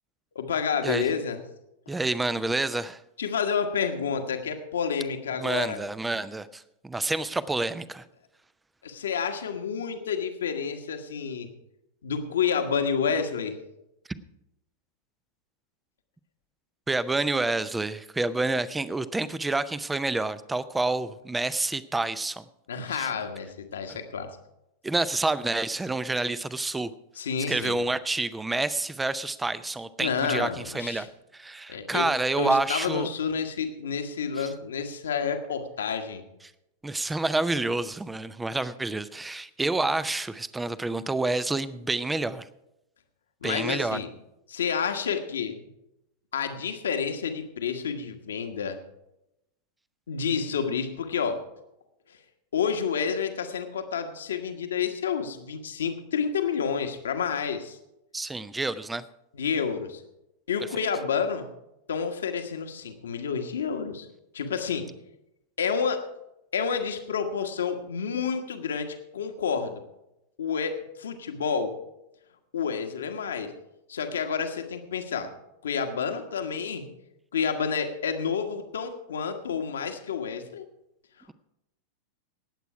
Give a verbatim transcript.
Opa, Gá, E aí? beleza? E aí, mano, beleza? Te fazer uma pergunta que é polêmica agora. Manda, manda. Nascemos pra polêmica. Você acha muita diferença, assim, do Cuiabano e Wesley? Cuiabano e Wesley. Cuiabano, é quem, o tempo dirá quem foi melhor, tal qual Messi e Tyson. Ah, Messi, tá, isso é clássico. E não, você sabe, né? Isso era um jornalista do Sul. Sim, Escreveu um sim. artigo, Messi versus Tyson, o tempo dirá quem Não, foi melhor. é, eu, Cara, eu eu tava no acho Sul nesse, nesse, lan- nessa reportagem. isso é maravilhoso, mano, maravilhoso. Eu acho, respondendo a pergunta, o Wesley bem melhor, bem Mas, melhor. assim, você acha que a diferença de preço de venda diz sobre isso? Porque, ó, hoje o Éder está sendo cotado de ser vendido aí seus vinte e cinco, trinta milhões para mais Sim, de euros, né? de euros. E o Perfeito. Cuiabano estão oferecendo cinco milhões de euros. Tipo assim, é uma, é uma desproporção muito grande, concordo. O e, futebol, o Wesley é mais. Só que agora você tem que pensar, Cuiabano também, Cuiabano é, é novo tão quanto ou mais que o Wesley.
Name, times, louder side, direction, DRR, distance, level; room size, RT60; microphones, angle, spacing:
voice 1, 0.3-1.4 3.2-5.8 8.8-11.5 12.0-13.6 22.7-24.4 27.2-27.8 30.0-31.1 31.7-32.1 32.4-36.2 43.4-44.1 44.5-45.6 46.3-48.8 50.1-51.4 52.1-52.2 52.5-57.8 59.3-60.0 60.5-61.5 61.9-64.1 64.3-64.9 65.6-66.0 66.5-69.8 70.4-71.8 72.5-73.5 73.9-75.3 75.6-76.9 77.3-80.6, left 6 dB, 65° left, 6 dB, 1.4 m, -29 dB
voice 2, 1.9-3.0 5.4-8.0 16.9-22.4 22.9-23.1 24.8-26.9 27.5-31.1 31.3-33.1 34.4-34.5 36.8-42.5 43.4-44.0 58.1-59.0, right 2 dB, 10° right, 16 dB, 0.6 m, -28 dB
19.0 x 8.2 x 4.8 m, 0.88 s
figure-of-eight pair, 90°, 0 cm